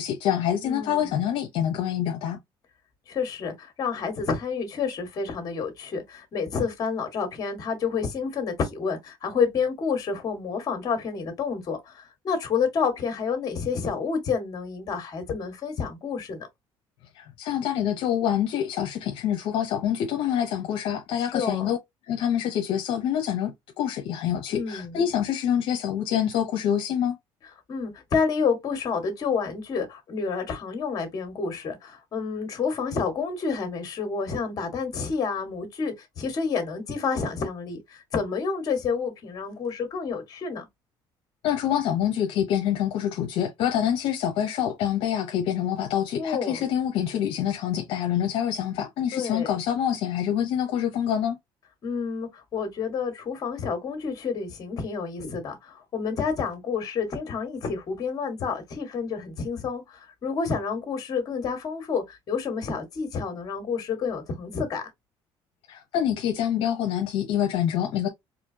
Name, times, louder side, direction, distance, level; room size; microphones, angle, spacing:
voice 1, 0.0-2.4 17.1-21.8 22.1-27.2 41.4-51.4 65.7-68.1, left 10 dB, 70° left, 0.9 m, -26 dB
voice 2, 0.6-1.1 3.1-16.5 21.2-21.7 24.5-25.0 27.7-40.7 46.2-46.6 49.1-49.5 51.8-64.9, left 5 dB, 40° left, 1.7 m, -29 dB
4.3 x 2.5 x 2.8 m
cardioid pair, 140°, 9 cm